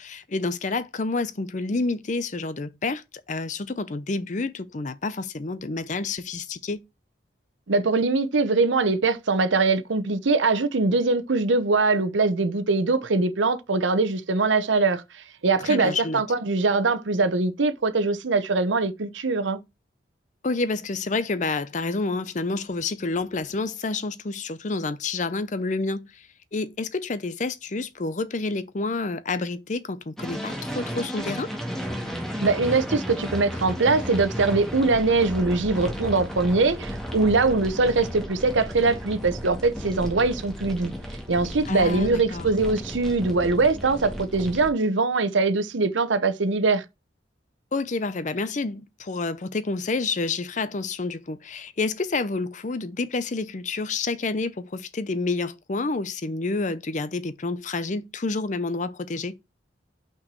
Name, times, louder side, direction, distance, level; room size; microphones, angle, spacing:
voice 1, 0.0-6.8 15.6-16.2 20.4-31.5 41.7-42.5 47.7-59.3, left 3 dB, 40° left, 0.6 m, -29 dB
voice 2, 7.7-15.0 15.4-19.6 32.4-40.9 41.3-46.8, right 3 dB, 80° right, 0.8 m, -22 dB
sound 1, 30.2-44.7, equal, 5° left, 1.8 m, -34 dB
5.9 x 4.5 x 6.1 m
head